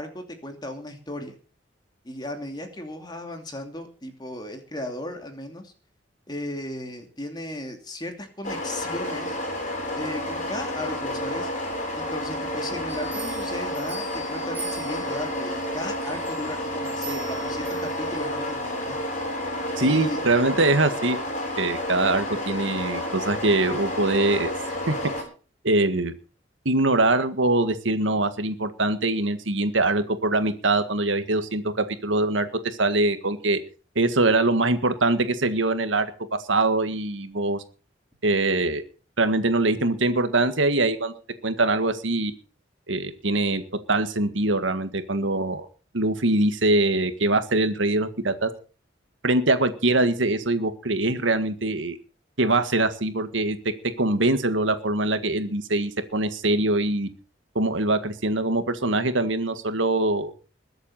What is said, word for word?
arco te cuenta una historia. Y a medida que vos vas avanzando, tipo, el creador al menos, eh, tiene ciertas conexiones eh, con cada arco, ¿sabes? Entonces, pues en el arco no sucede nada, te cuenta el siguiente arco. Y cada arco dura como, no sé, cuatrocientos capítulos, ¿no? Sí, realmente es así, que cada arco tiene cosas que vos podés eh, ignorar o decir no va a ser importante, y en el siguiente arco por la mitad, cuando ya viste doscientos capítulos de un arco, te sale con que eso era lo más importante que se vio en el arco pasado y vos eh, realmente no le diste mucha importancia, y ahí cuando te cuentan algo así eh, tiene total sentido realmente. Cuando Luffy dice que va a ser el rey de los piratas, frente a cualquiera dice eso y vos crees realmente que va a ser así, porque te, te convence luego la forma en la que él dice y se pone serio, y cómo él va creciendo como personaje también, no solo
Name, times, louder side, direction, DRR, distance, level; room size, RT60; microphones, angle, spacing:
voice 1, 0.0-1.4 2.0-5.7 6.3-9.4 9.9-11.5 11.9-19.0 19.8-20.2, left 1 dB, 20° left, 5 dB, 2.8 m, -35 dB
sound 1, 8.4-25.2, left 1 dB, 40° left, 5.2 m, -30 dB
sound 2, 12.9-15.5 16.0-18.4 18.9-19.0, right 3 dB, 10° right, 5.1 m, -41 dB
voice 2, 19.8-21.2 21.6-24.5 24.9-25.0 25.6-26.1 26.7-33.6 34.0-36.1 36.5-37.6 38.2-38.8 39.2-41.1 41.4-42.3 42.9-43.6 43.9-45.7 45.9-48.5 49.2-52.0 52.4-53.6 54.0-57.1 57.6-60.3, right 2 dB, 85° right, 9 dB, 1.8 m, -23 dB
21.5 x 8.1 x 5.7 m, 0.38 s
head